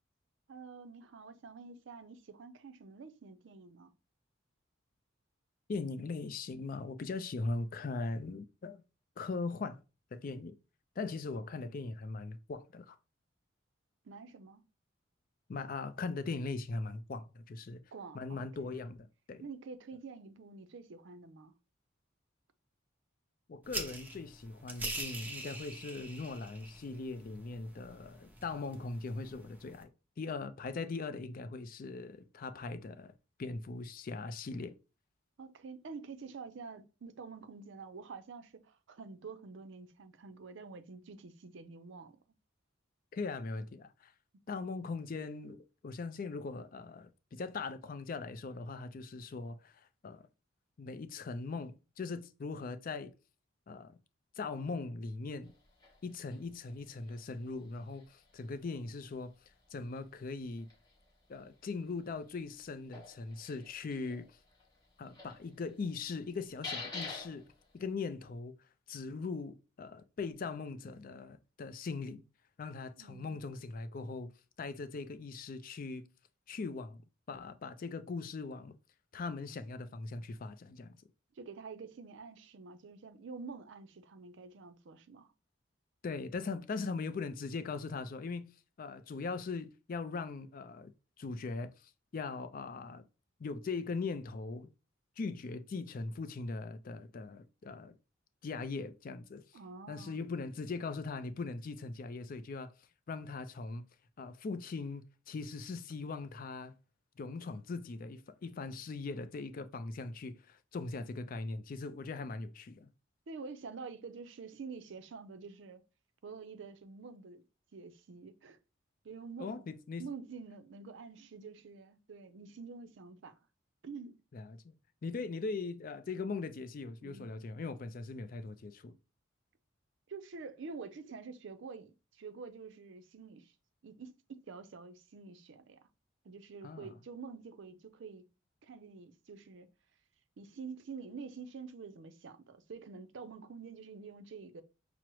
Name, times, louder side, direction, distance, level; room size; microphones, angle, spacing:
voice 1, 0.5-3.9 11.3-11.5 14.0-14.6 17.9-18.7 19.4-21.5 35.4-42.2 73.0-73.4 81.4-85.3 99.5-100.2 113.3-115.8 116.2-117.4 117.7-118.6 119.0-119.6 120.0-123.4 123.8-124.2 127.0-127.3 130.1-133.5 133.8-135.8 136.2-138.2 138.6-139.7 140.4-144.6, right 4 dB, 65° right, 0.5 m, -48 dB
voice 2, 5.7-8.8 9.2-9.8 10.1-10.6 11.0-13.0 15.5-17.8 18.1-19.4 23.5-29.9 30.2-33.1 33.4-34.7 43.1-44.1 44.5-50.2 50.8-53.1 53.7-54.0 54.4-55.5 56.0-59.3 59.7-60.7 61.3-64.4 65.0-67.4 67.7-68.5 68.9-72.2 72.6-74.3 74.6-76.1 76.5-77.0 77.3-78.8 79.1-81.0 86.0-90.9 91.2-93.0 93.4-94.7 95.2-98.0 98.4-99.4 99.9-102.7 103.1-103.8 104.2-106.8 107.2-112.9 119.4-120.1 124.3-124.7 125.0-129.0 136.6-136.9, left 3 dB, 45° left, 0.4 m, -40 dB
sound 1, 23.7-29.8, right 1 dB, 10° right, 0.5 m, -44 dB
School Heater, 55.4-67.9, left 4 dB, 20° left, 0.8 m, -51 dB
5.9 x 2.0 x 3.0 m
head